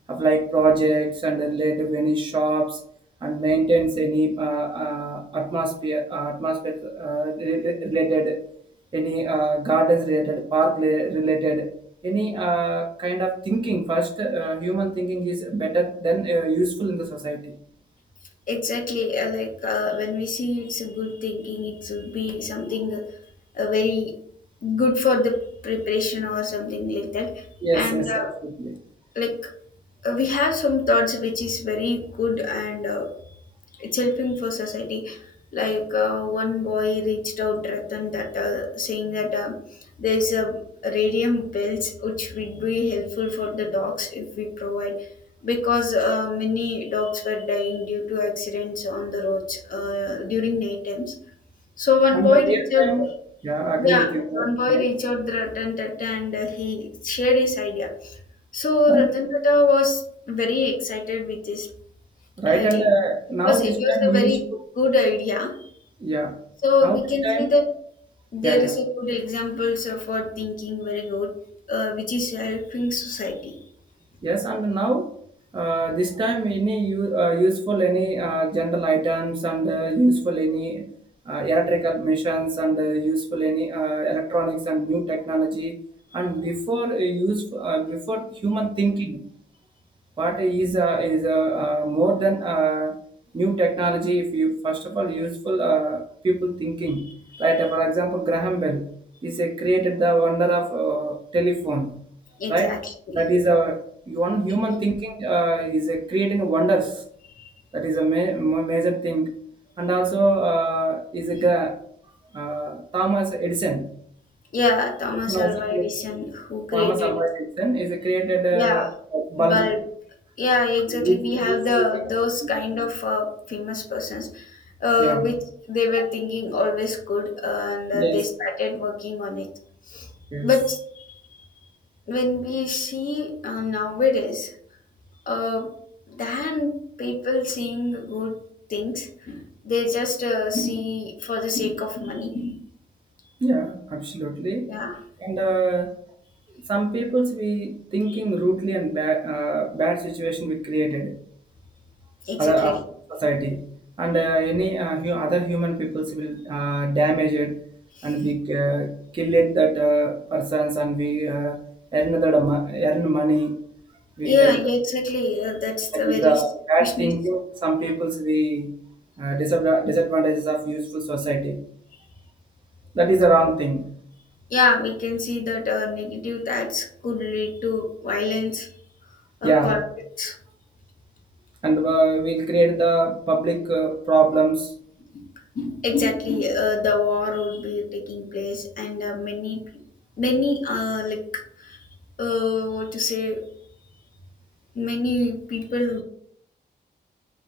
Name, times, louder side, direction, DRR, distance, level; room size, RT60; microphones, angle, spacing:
voice 1, 0.1-2.8 3.2-8.4 8.9-11.7 12.0-17.5 27.6-28.8 52.1-53.0 53.4-54.8 58.9-59.1 62.4-64.4 66.0-66.3 66.8-67.5 68.4-68.7 74.2-75.1 75.5-80.9 81.3-85.7 86.1-89.2 90.2-93.0 93.3-97.0 97.4-98.8 99.2-102.0 102.5-102.7 103.1-103.8 104.1-107.0 107.7-109.3 109.8-111.8 112.3-113.9 115.3-115.9 116.7-119.6 120.9-121.1 121.4-121.9 122.4-122.5 125.0-125.2 127.9-128.2 130.3-130.5 143.4-144.7 145.2-146.0 146.7-151.1 152.4-152.8 153.1-153.7 154.0-157.6 158.0-161.6 161.9-163.6 164.2-164.6 165.9-168.7 169.2-171.6 172.9-174.0 179.4-179.8 181.6-184.7, right 2 dB, 25° right, 1 dB, 0.5 m, -23 dB
voice 2, 18.5-23.0 23.5-24.1 24.6-25.4 25.6-27.4 27.7-28.3 29.1-29.3 30.0-33.1 33.8-35.3 35.5-39.5 40.0-45.1 45.4-51.1 51.8-53.1 53.8-58.2 58.5-60.0 60.3-61.7 62.5-62.8 63.4-64.4 64.8-65.7 66.6-67.6 68.3-71.3 71.7-73.6 97.3-97.5 102.4-102.9 104.5-104.8 107.4-107.5 114.5-117.1 118.5-118.8 119.4-119.8 120.4-125.3 125.7-129.5 129.9-130.1 130.4-131.2 132.1-134.5 135.3-135.7 136.1-136.7 137.0-138.3 138.7-142.6 144.7-145.0 148.1-148.2 152.2-152.8 158.0-158.1 164.2-166.4 166.8-167.1 174.5-178.7 179.4-179.8 180.2-180.3 185.1-185.2 185.5-189.6 190.2-191.2 191.6-191.8 192.2-193.4 194.7-196.0, left 3 dB, 45° left, 2 dB, 0.9 m, -24 dB
5.0 x 3.2 x 2.6 m, 0.63 s
wide cardioid pair, 125°, 18 cm